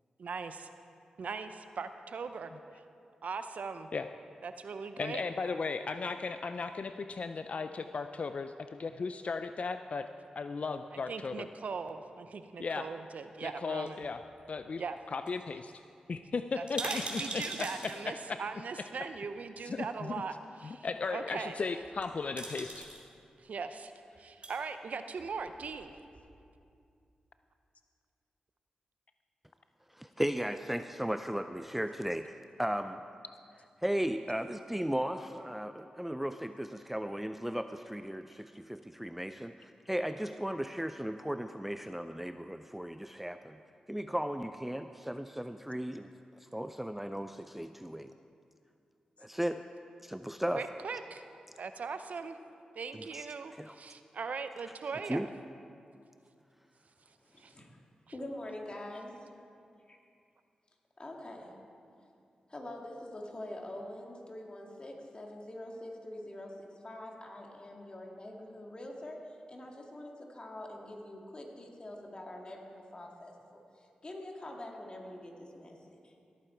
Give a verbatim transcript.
Nice. Nice. Sparktober. Awesome. Yeah. That's really good. And, and by the way, I'm not gonna I'm not gonna pretend that I took Barktober. I forget who started that, but I love Barktober. I think Nicole. I think Nicole yeah. did. Yeah. Nicole. Roman. Yeah. But we yeah. copy and paste. That's right. We do that on this on this venue. We do that a lot. And, or okay. I should say, compliment and paste. Yes. All right. We got two more. Dean. Hey guys, thanks so much for letting me share today. Um, hey, uh, this is Dean Moss. Uh, I'm in the real estate business, Keller Williams, live up the street here at sixty fifty-three Mason. Hey, I just wanted to share some important information on the neighborhood for you. It just happened. Give me a call when you can, seven seven three, seven nine zero, six eight two eight. That's it. Simple stuff. Quick, quick. That's awesome. Thank you. Yeah. All right, LaToya. Good morning, guys. Okay. Hello, this is LaToya Owens, three one six, seven zero six, three zero six five. I am your neighborhood realtor, and I just wanted to call and give you quick details about our neighborhood fall festival. Give me a call back whenever you get this message.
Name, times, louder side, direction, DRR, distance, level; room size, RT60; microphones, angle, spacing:
voice 1, 0.2-0.7 1.2-2.5 3.2-3.9 4.4-5.2 10.9-14.1 14.8-15.0 16.6-21.6 23.4-23.9 24.2-26.0 50.5-51.2 51.6-52.4 52.7-55.3 57.4-57.5, right 5 dB, 70° right, 9 dB, 0.6 m, -40 dB
voice 2, 5.0-10.0 10.4-11.5 12.6-12.9 13.4-14.2 14.5-14.8 15.1-15.8 16.1-17.4 17.8-18.4 19.6-20.2 20.6-22.9, left 4 dB, 55° left, 9 dB, 0.4 m, -36 dB
sound 1, 13.9-14.7 15.0-15.1 15.3-15.4 15.7-15.8 16.5-18.0 19.1-19.2 21.8-22.0 22.4-23.0 24.2-24.5 25.2-25.9 26.1-26.2, right 2 dB, 45° right, 2.7 m, -40 dB
voice 3, 29.9-33.0 33.8-43.6 43.9-48.1 49.2-49.6 50.0-50.6 53.1-53.3 53.6-53.8 55.1-55.3, equal, 5° right, 9 dB, 0.4 m, -36 dB
voice 4, 57.2-57.8 58.1-59.3 59.9-60.0 61.0-61.5 62.5-76.1, left 1 dB, 40° left, 0 dB, 2.2 m, -45 dB
16.5 x 8.5 x 4.5 m, 2.5 s
cardioid pair, 45°, 3 cm